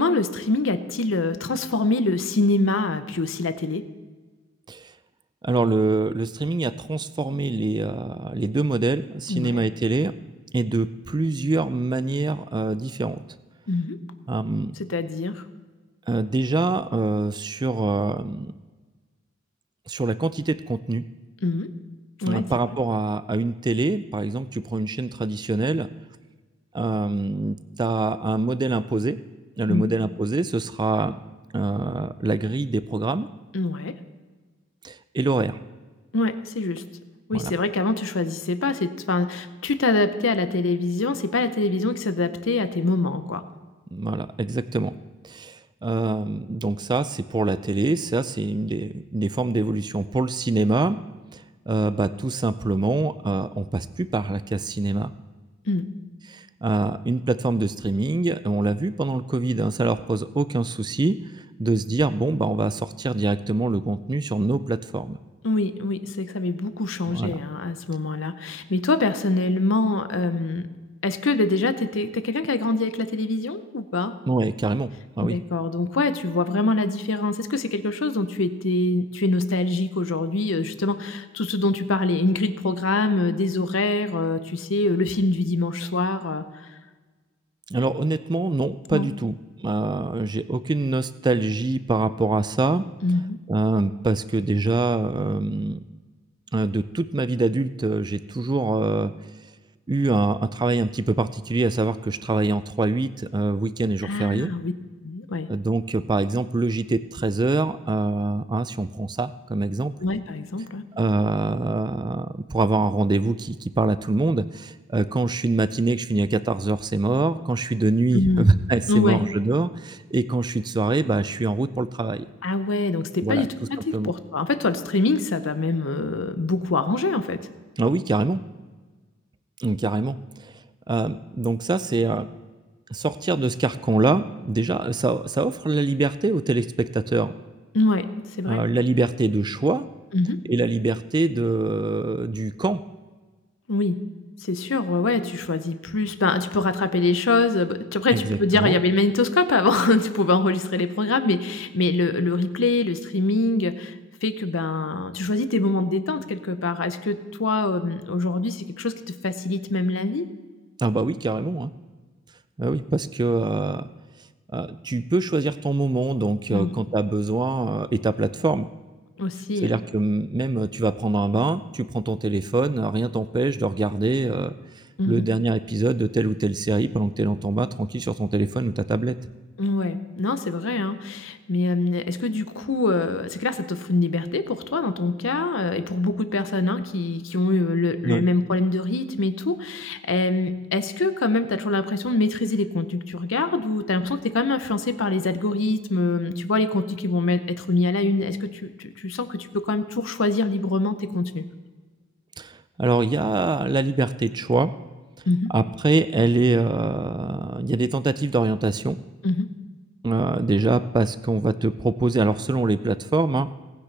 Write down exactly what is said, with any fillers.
Comment le streaming a-t-il, heu, transformé le cinéma, heu, puis aussi la télé? Alors le le streaming a transformé les, heu, les deux modèles, cinéma Ouais. et télé et de plusieurs manières, heu, différentes. Mmh mh. Hem, C'est-à-dire? heu, déjà, heu, sur, hem, sur la quantité de contenu, Mmh mh. heu, Ouais, c'est par vrai. rapport à à une télé, par exemple, tu prends une chaîne traditionnelle, hem, tu as un modèle imposé. Le Mmh modèle mh. imposé, ce sera, heu, la grille des programmes Ouais. et l'horaire. Ouais, c'est juste. Oui, c'est Voilà. vrai qu'avant tu choisissais pas, c'est enfin, tu t'adaptais à la télévision, c'est pas la télévision qui s'adaptait à tes moments, quoi. Voilà, exactement. Hem, donc ça, c'est pour la télé, ça, c'est une des une des formes d'évolution. Pour le cinéma, heu, bah, tout simplement, heu, on passe plus par la case cinéma. Mmh. Heu, une plateforme de streaming, on l'a vu pendant le covid, hein, ça leur pose aucun souci de se dire: «Bon, bah, on va sortir directement le contenu sur nos plateformes». Oui, oui, c'est que ça avait beaucoup changé, Voilà. hein, à ce moment-là. Mais toi, personnellement, hem, est-ce que, bah, déjà tu étais tu es quelqu'un qui a grandi avec la télévision ou pas? Ouais, carrément. Ah oui. D'accord, donc ouais, tu vois vraiment la différence. Est-ce que c'est quelque chose dont tu étais tu es nostalgique aujourd'hui, heu, justement, tout ce dont tu parlais, une grille de programme, heu, des horaires, heu, tu sais, heu, le film du dimanche soir, heu? Alors honnêtement, non, pas du Non? tout. Heu, j'ai aucune nostalgie par rapport à ça, Mmh mh. heu, parce que déjà, hem, heu, de toute ma vie d'adulte, heu, j'ai toujours, heu, eu un un travail un petit peu particulier, à savoir que je travaillais en trois huit, heu, week-end et jours fériés. Ah oui, ouais. Heu, donc, heu, par exemple, le J T de treize heures, heu, hein, si on prend ça comme exemple, Ouais, par exemple, ouais. heu, pour avoir un rendez-vous qui qui parle à tout le monde. Heu, quand je suis de matinée, que je finis à quatorze heures, c'est mort. Quand je suis de nuit, Mmh bah, c'est mh. mort, je Ouais. dors et quand je suis de soirée, bah, je suis en route pour le travail. Ah ouais, donc c'était pas du Voilà, tout tout pratique simplement. pour toi. En fait, toi, le streaming, ça t'a même, heu, beaucoup arrangé, en fait? Ah oui, carrément. Mmh, carrément. Hem, donc ça, c'est, heu, sortir de ce carcan-là, déjà, ça ça offre la liberté aux téléspectateurs. Ouais, c'est vrai. Heu, la liberté de choix Mmh et la mh. liberté de du quand. Oui, c'est sûr, ouais, ouais, tu choisis plus, ben, tu peux rattraper les choses, bah, tu après tu peux dire il y avait le Exactement. magnétoscope avant, tu pouvais enregistrer les programmes, mais mais le le replay, le streaming fait que, ben, tu choisis tes moments de détente quelque part. Est-ce que toi, hem, aujourd'hui, c'est quelque chose qui te facilite même la vie? Ah bah oui, carrément, hein. Ah oui, parce que, heu heu, tu peux choisir ton moment, donc heu, quand tu Mmh. as besoin, heu et ta plateforme. Aussi, C'est-à-dire que, mmh, même, tu vas prendre un bain, tu prends ton téléphone, rien t'empêche de regarder, heu, le mmh. dernier épisode de telle ou telle série pendant que tu es dans ton bain, tranquille sur ton téléphone ou ta tablette. Ouais, non, c'est vrai, hein. Mais, hem, est-ce que du coup, heu, c'est clair, ça t'offre une liberté pour toi dans ton cas, heu, et pour beaucoup de personnes, hein, qui qui ont eu, heu, le le Ouais. même problème de rythme et tout. Hem, est-ce que quand même tu as toujours l'impression de maîtriser les contenus que tu regardes ou tu as l'impression que tu es quand même influencé par les algorithmes, hem, tu vois les contenus qui vont mettre être mis à la une? Est-ce que tu tu tu sens que tu peux quand même toujours choisir librement tes contenus? Alors il y a la liberté de choix. Mmh mh. Après elle est, heu, il y a des tentatives d'orientation. Mmh mh. Heu, déjà parce qu'on va te proposer alors selon les plateformes, hein.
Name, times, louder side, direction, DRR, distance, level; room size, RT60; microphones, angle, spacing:
voice 1, 0.0-3.8 9.3-9.6 13.7-14.0 14.9-15.4 21.4-21.7 22.2-22.4 29.7-29.9 33.5-33.9 36.1-36.8 37.3-43.4 55.7-55.8 65.4-70.7 71.0-74.1 75.3-86.4 88.9-89.1 93.0-93.4 104.0-104.7 105.0-105.5 110.0-110.8 118.1-118.4 118.9-119.2 122.4-123.5 123.9-127.4 137.7-138.1 138.4-138.6 140.1-140.4 143.7-144.0 144.4-153.9 154.2-158.9 159.2-160.3 166.5-166.7 169.2-169.7 175.0-175.2 179.6-198.5 198.8-201.4 205.3-205.5 209.2-209.5, left 3 dB, 80° left, 11 dB, 0.7 m, -24 dB
voice 2, 5.4-10.1 10.5-13.2 14.3-14.7 16.1-18.5 19.9-21.0 22.3-25.9 26.7-29.2 29.6-31.2 31.5-33.3 34.8-35.6 37.3-37.5 43.9-44.9 45.2-51.0 51.7-55.1 56.3-61.2 61.6-65.2 67.1-67.3 74.3-75.4 87.7-92.8 93.5-95.8 96.5-99.1 99.9-104.5 105.5-109.9 111.0-122.3 123.2-123.5 123.9-124.1 127.8-128.4 129.6-130.2 130.4-130.5 130.9-132.3 132.9-137.3 138.5-139.9 140.5-142.8 148.1-148.8 160.8-161.7 162.6-163.9 164.5-168.7 169.6-174.5 175.1-179.2 188.0-188.2 202.4-204.7 205.5-209.0 210.0-213.5, right 2 dB, 20° right, 15 dB, 0.4 m, -24 dB
18.0 x 9.7 x 3.4 m, 1.3 s
head